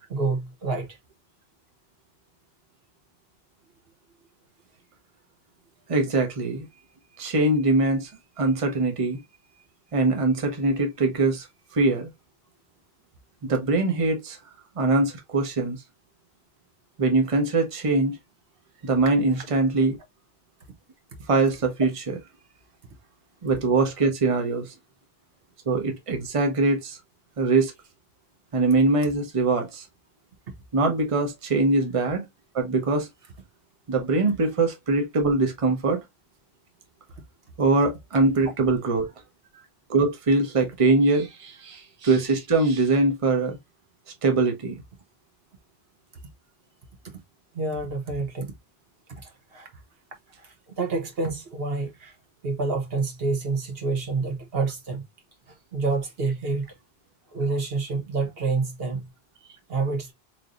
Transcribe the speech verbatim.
go right. Exactly. Change demands uncertainty, and uncertainty triggers fear. The brain hates unanswered questions. When you consider change, the mind instantly files the future with worst case scenarios. So it exaggerates risk and minimizes rewards. Not because change is bad, but because the brain prefers predictable discomfort over unpredictable growth. Growth feels like danger to a system designed for stability. Yeah, definitely. That explains why people often stays in situation that hurts them, jobs they hate, relationship that drains them, habits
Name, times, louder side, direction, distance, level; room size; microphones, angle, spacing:
voice 1, 0.1-0.9 19.3-19.4 47.5-48.5 49.2-49.7 50.4-52.1 52.4-55.0 55.5-56.7 57.3-59.1 59.7-60.1, right 3 dB, 70° right, 1.2 m, -28 dB
voice 2, 5.9-6.7 7.2-8.1 8.4-9.2 9.9-11.5 11.7-12.1 13.4-14.4 14.8-15.8 17.0-18.2 18.8-20.0 21.3-22.2 23.4-24.7 25.7-27.0 27.4-27.7 28.5-29.8 30.7-32.3 32.5-33.1 33.9-36.0 37.6-39.1 39.9-43.6 44.2-44.8, right 3 dB, 35° right, 0.9 m, -22 dB
3.9 x 3.4 x 2.4 m
omnidirectional pair, 1.0 m